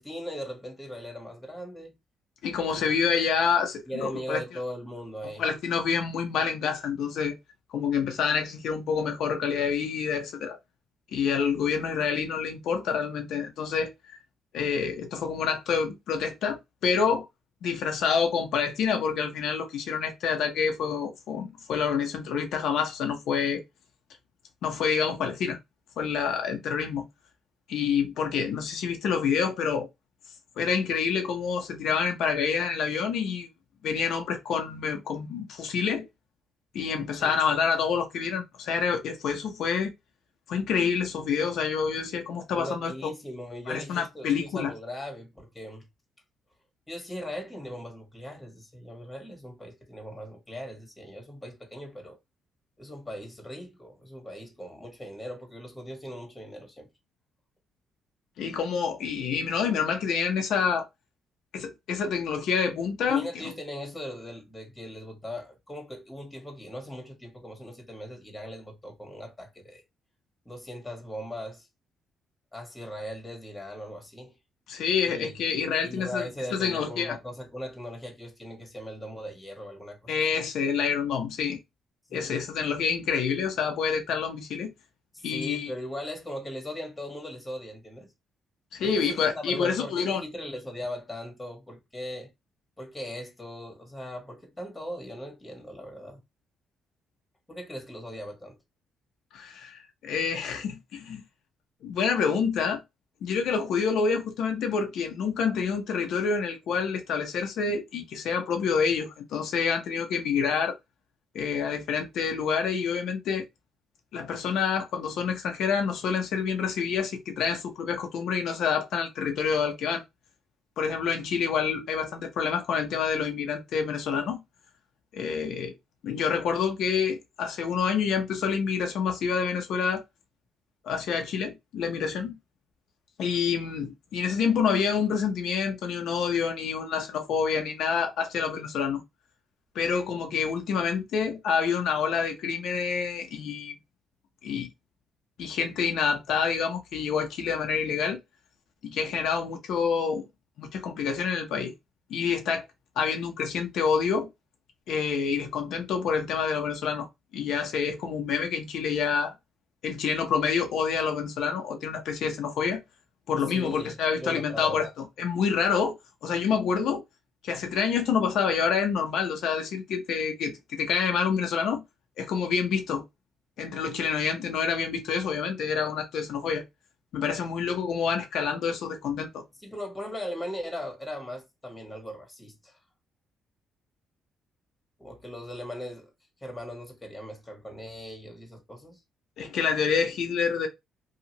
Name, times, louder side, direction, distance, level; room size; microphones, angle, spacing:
voice 1, 0.0-2.0 2.7-3.0 3.9-5.4 37.2-37.4 42.5-45.9 46.9-52.2 52.8-56.9 63.1-69.8 70.4-71.7 72.5-74.3 75.0-75.3 75.8-80.4 82.1-82.3 85.1-88.1 88.8-92.3 92.8-96.2 97.5-98.6 163.5-164.8 179.6-182.8 185.0-186.1 186.4-189.0, equal, 15° left, 1.3 m, -39 dB
voice 2, 2.4-4.4 5.4-7.4 7.7-10.6 11.1-13.9 14.5-17.3 17.6-23.6 24.6-25.6 26.0-27.0 27.7-29.9 30.6-33.5 33.8-36.0 36.7-39.9 40.5-43.1 43.7-44.7 58.4-60.8 61.5-63.5 74.7-77.2 80.1-81.6 82.1-84.7 85.2-85.7 88.7-90.2 99.3-101.2 101.8-102.8 103.2-110.7 111.3-113.4 114.1-120.0 120.8-124.4 125.1-125.7 126.0-130.0 130.8-132.4 133.2-139.0 139.7-143.7 144.4-144.7 145.4-148.2 148.8-150.2 150.6-151.7 152.1-152.6 153.0-154.3 154.9-157.1 157.3-159.3 159.8-162.8 163.3-164.9 165.2-165.9 166.2-167.0 167.4-171.8 172.2-173.0 173.6-176.6 177.1-179.4 189.4-190.7, left 6 dB, 75° left, 0.8 m, -27 dB
2.8 x 2.4 x 2.9 m
cardioid pair, 90°, 0 cm